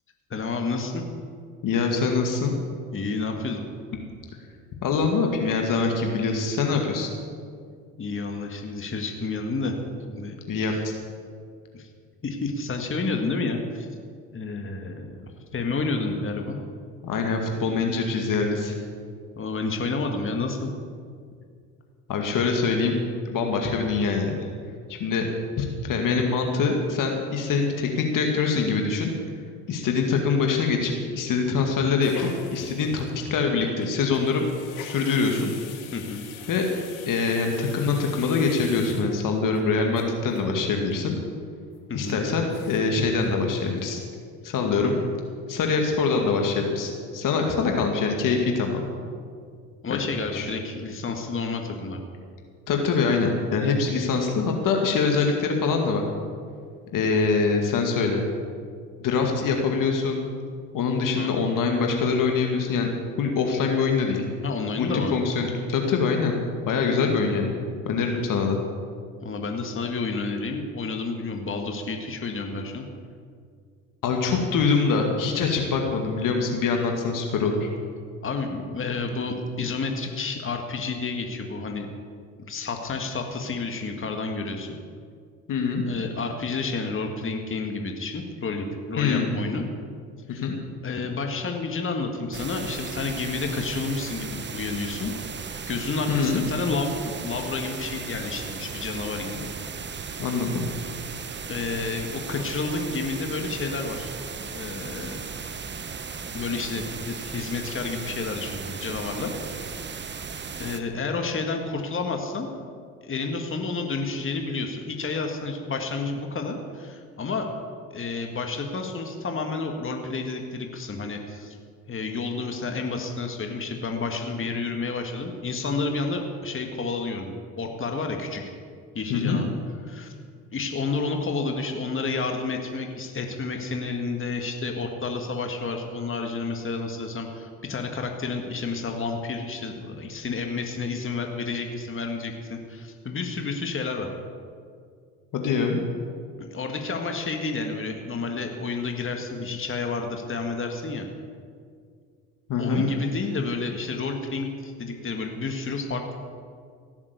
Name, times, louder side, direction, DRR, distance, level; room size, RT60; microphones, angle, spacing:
voice 1, 0.3-1.1 2.9-3.6 8.0-9.8 10.1-10.4 10.7-10.8 11.7-11.9 12.2-13.9 14.3-15.2 15.5-16.6 19.4-20.7 35.9-36.2 41.9-42.2 47.4-47.6 49.8-52.0 61.2-61.3 64.4-65.2 69.2-72.8 78.2-81.9 82.5-84.8 85.9-89.6 90.3-90.5 90.8-95.1 95.7-99.5 101.5-104.1 104.5-105.2 106.3-109.6 110.6-112.5 113.0-117.5 117.9-121.6 121.9-128.4 128.9-129.5 129.9-130.1 130.5-144.1 146.4-151.1 152.6-156.1, left 4 dB, 35° left, 4 dB, 1.9 m, -30 dB
voice 2, 1.6-2.6 4.8-7.1 10.5-10.9 17.0-18.7 22.1-22.9 23.2-24.5 24.9-25.3 25.6-29.1 29.7-34.5 34.8-35.5 36.5-36.6 37.1-41.1 41.9-44.0 44.4-45.0 45.5-48.9 49.9-50.0 50.3-50.5 52.7-56.0 56.9-58.2 59.0-60.3 60.7-62.9 63.2-64.2 64.8-66.3 66.6-67.6 67.8-68.6 74.0-77.7 85.5-85.8 89.0-89.3 90.3-90.5 96.1-96.4 100.2-100.7 129.1-129.4 145.3-145.8 152.5-152.8, left 4 dB, 60° left, 2 dB, 2.1 m, -24 dB
sound 1, 32.0-39.6 39.9-40.0 40.3-40.4 40.7-41.0 41.4-41.5 42.0-42.1 42.4-43.0 43.2-43.3 43.7-44.2 44.5-44.6, left 8 dB, 80° left, 2.1 m, -43 dB
sound 2, 92.3-110.8, right 5 dB, 30° right, 1.1 m, -36 dB
16.5 x 7.3 x 8.2 m, 2.1 s
hypercardioid pair, 65°, 37 cm